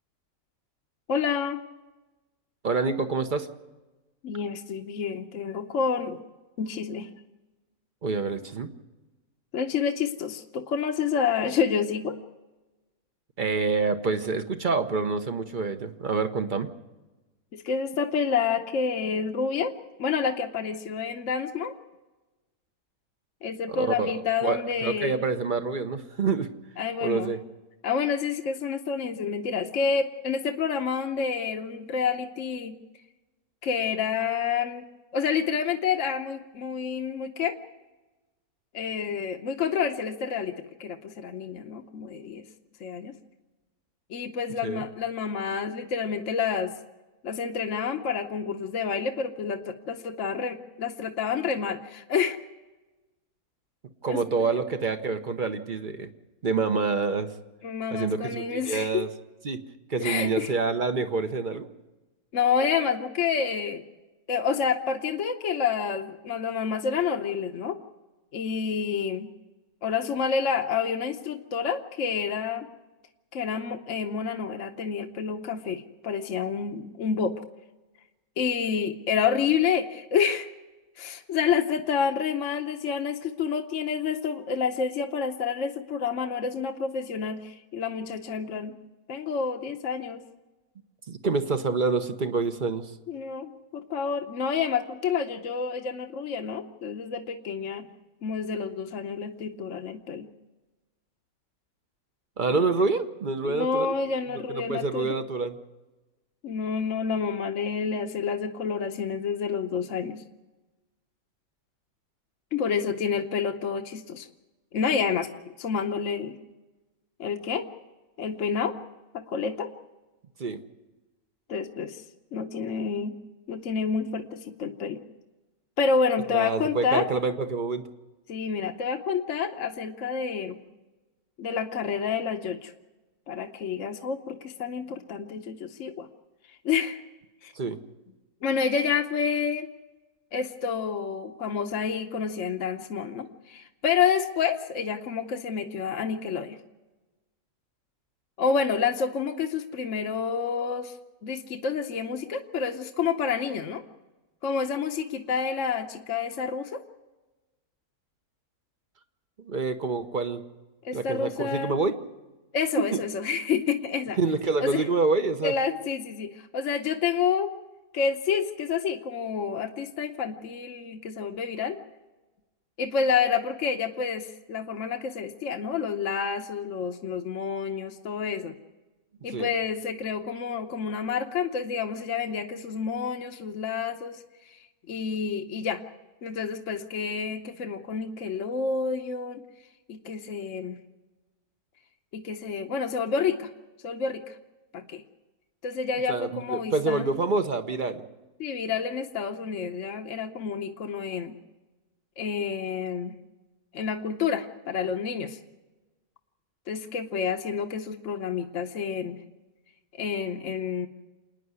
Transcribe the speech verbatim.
Hola, Hola Nico, ¿cómo estás? bien, estoy bien. Te vengo con un chisme. Voy a ver el chisme. Un chisme chistoso. ¿Tú conoces a Yo Siwa? Eh, pues he escuchado, pero no sé mucho de ello. A ver, contame. Es que es esta pelada que es rubia. Bueno, la que apareció en Dance Mom. Ese Oh, programita bueno, creo que ahí donde. aparece más rubios, ¿no? Ay, O no bueno. sé. Ah, bueno, sí, es que son estadounidenses. Mentira. Es que en este programa donde era un reality que eran. O sea, literalmente era muy, muy, muy, ¿qué? Eh, muy controversial este reality porque era, pues eran niñas, ¿no? Como de diez doce años. Y pues las, ma- Sí. las mamás literalmente las, las entrenaban para concursos de baile, pero pues las, tra- las trataban re, las trataban re mal. Como Es- todo lo que tenga que ver con realities de, de mamás, Mamás haciendo que con sus niños. niñas, sí, que sus niñas sean las mejores en algo. No, y además porque, eh, o sea, partiendo de que las, no, las mamás eran horribles, ¿no? Y ahora súmale la, había una instructora que era, que era mo- eh, mona, no, era, tenía el pelo café, parecía un, un bob. Y era horrible. O sea, las trataban re mal, decían, es que tú no tienes esto, la esencia para estar en ese programa, no eres una profesional. Y la muchacha en plan, tengo diez años. ¿Qué me estás hablando si tengo diez años? No, por favor. No, y además porque la Yoyo, ella no es rubia, ¿no? Entonces desde pequeña, como desde los dos años le trituran el pelo. Ah, ¿no, no es rubia? ¿No es rubia No, natural? ella no es ¿Por qué no rubia puede ser rubia natural. natural? No, no, la mamá le, le hace las decoloraciones desde los dos años. Por eso tiene el pelo todo chistoso. No, y además sumándole el, ¿el qué? El peinado, la coleta. Sí. Entonces, pues, no tiene, no tiene muy fuertecito el pelo. Pero O bueno, te voy a sea, se puede contar, caer calma en cualquier momento. sí, mira, te voy a contar acerca de, de la carrera de la Yoyo. Para que digas, oh, ¿por qué es tan importante Yoyo Siwa? Sí. Bueno, ella ya fue esto famosa y conocida en Dance Mom, ¿no? Pero después ella como que se metió a Nickelodeon. O bueno, lanzó como que sus primeros disquitos así de música, pero eso es como para niños, ¿no? Como esa musiquita de la chica esa rusa. Eh, como cuál, la Esta que sacó Sí que me rusa. voy. Eso, eso, eso. Esa. La que O sacó sea, Sí que me voy, esa. la- sí, sí, sí. O sea, yo tengo que sí, es que es así, como artista infantil que se vuelve viral. Y pues la verdad, porque ella, pues, la forma en la que se vestía, ¿no? Los lazos, los, los moños, todo eso. Y Sí. pues se creó como, como una marca, entonces digamos ella vendía que sus moños, sus lazos y, y ya. Entonces después que, que firmó con Nickelodeon y que se, y que se, bueno, se volvió rica, se volvió rica, ¿para qué? Entonces ella O ya sea, fue como pues se volvió vista, famosa, viral. sí, viral en Estados Unidos, ya era como un icono en, en, en la cultura para los niños. Entonces que fue haciendo que sus programitas en, en, en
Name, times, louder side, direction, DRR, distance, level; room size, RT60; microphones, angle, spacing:
voice 1, 1.1-1.6 4.2-6.2 6.6-7.1 9.5-12.2 17.5-19.7 20.0-21.7 23.4-25.2 26.8-27.3 27.8-32.8 33.6-34.8 35.1-37.6 38.7-42.4 42.8-43.1 44.1-46.7 47.2-52.4 54.1-54.2 57.6-59.1 60.0-60.5 62.3-63.8 64.3-67.8 68.3-69.3 69.8-72.7 73.3-77.3 78.4-80.5 81.0-88.8 89.1-90.2 93.1-97.9 98.2-100.3 102.5-102.7 103.4-105.1 106.4-110.2 112.5-114.3 114.7-116.4 117.2-117.7 118.2-118.7 119.1-119.7 121.5-122.0 122.3-123.2 123.5-125.0 125.8-127.1 128.3-130.6 131.4-132.7 133.3-136.1 136.6-137.0 137.4-137.5 138.4-139.7 140.3-146.6 148.4-150.9 151.2-153.8 154.4-156.8 160.8-161.7 162.5-164.2 164.6-164.9 165.4-167.5 167.9-171.8 172.8-178.6 179.2-184.2 184.5-184.6 184.9-185.8 186.2-189.4 189.9-190.8 192.1-193.5 193.8-194.4 194.7-195.0 195.6-197.0 198.4-201.3 202.2-203.2 203.7-205.4 206.7-209.2 210.0-210.9, left 6 dB, 60° left, 5 dB, 1.1 m, -29 dB
voice 2, 2.6-3.5 8.0-8.7 13.4-16.7 23.7-26.5 27.0-27.4 44.6-44.8 54.0-56.1 56.4-57.3 57.9-59.1 59.4-59.6 59.9-61.7 91.1-92.9 102.4-103.9 104.5-105.6 120.4-120.6 126.3-127.8 137.5-137.8 159.4-160.4 160.9-161.9 162.8-163.0 164.2-165.5 179.3-179.5 196.1-198.0, right 4 dB, 40° right, 9 dB, 0.9 m, -27 dB
27.5 x 9.9 x 9.6 m, 1.1 s
omnidirectional pair, 1.6 m